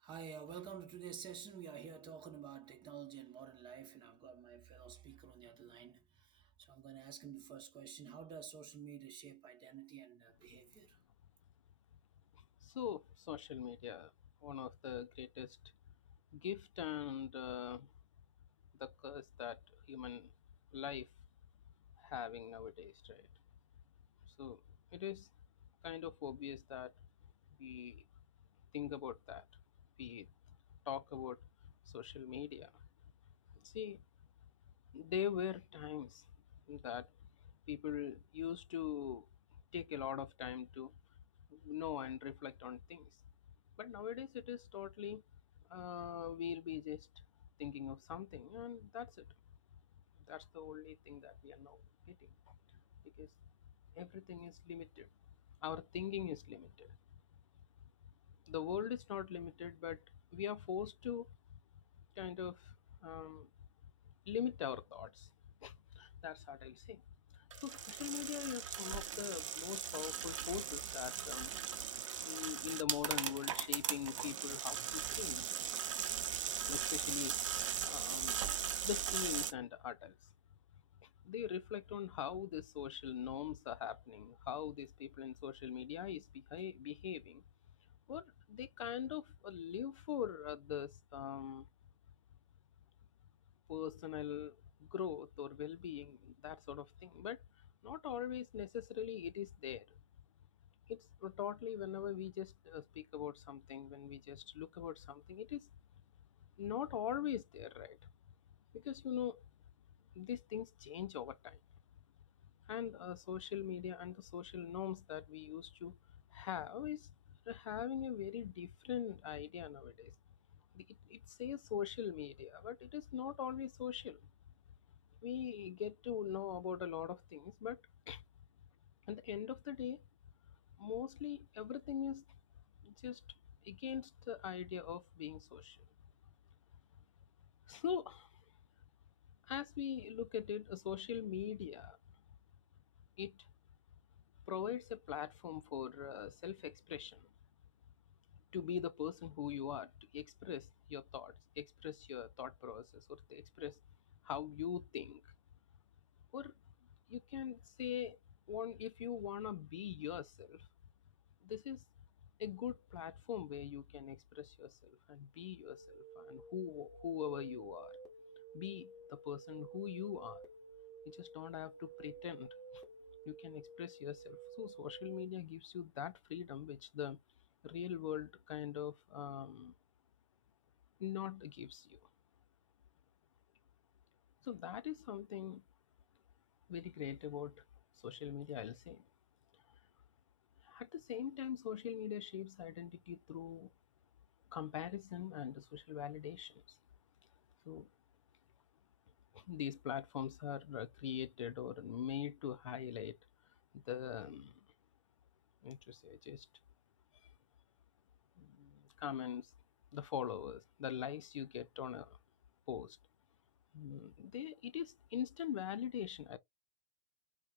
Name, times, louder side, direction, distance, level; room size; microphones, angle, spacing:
voice 1, 0.0-11.0, right 8 dB, 30° right, 0.9 m, -51 dB
voice 2, 12.6-14.1 14.4-15.6 16.3-17.9 18.8-19.6 19.9-20.3 20.7-21.1 22.0-23.3 24.3-24.6 24.9-25.3 25.8-26.9 27.6-28.0 28.7-29.5 30.0-30.3 30.9-31.4 31.9-32.7 33.6-34.0 34.9-36.2 36.7-37.1 37.7-39.2 39.7-40.9 41.5-43.1 43.8-45.2 45.7-47.1 47.6-49.2 50.3-51.8 52.1-52.3 53.2-53.3 53.9-55.1 55.6-57.0 58.5-60.0 60.3-61.6 62.2-62.7 63.0-63.5 64.3-65.3 65.6-67.0 67.3-71.5 72.2-75.4 76.7-78.4 78.8-80.1 81.0-87.4 88.1-91.7 93.7-97.4 97.8-100.0 100.9-105.7 106.6-108.0 108.7-109.4 110.2-111.6 112.7-116.0 116.3-120.1 120.7-124.2 125.2-127.8 128.1-128.2 129.1-130.0 130.8-132.2 132.8-133.2 133.6-135.8 137.7-138.3 139.5-142.0 143.2-143.4 144.5-147.3 148.5-153.8 154.2-155.2 156.3-156.5 157.1-158.2 158.5-160.7 161.4-161.8 162.4-168.0 168.5-170.4 171.1-172.8 173.3-177.2 177.6-179.7 181.0-182.0 184.4-185.6 186.7-187.6 188.0-189.0 190.6-193.7 194.5-196.8 197.6-197.9 199.3-203.2 203.7-204.7 205.6-206.5 208.4-209.5 209.9-212.2 212.7-213.0 213.7-216.4, left 10 dB, 80° left, 0.5 m, -43 dB
sound 1, 67.5-79.5, right 9 dB, 75° right, 0.6 m, -39 dB
sound 2, 165.7-175.2, right 5 dB, ahead, 1.2 m, -53 dB
4.3 x 2.1 x 2.4 m
hypercardioid pair, 115°, 16 cm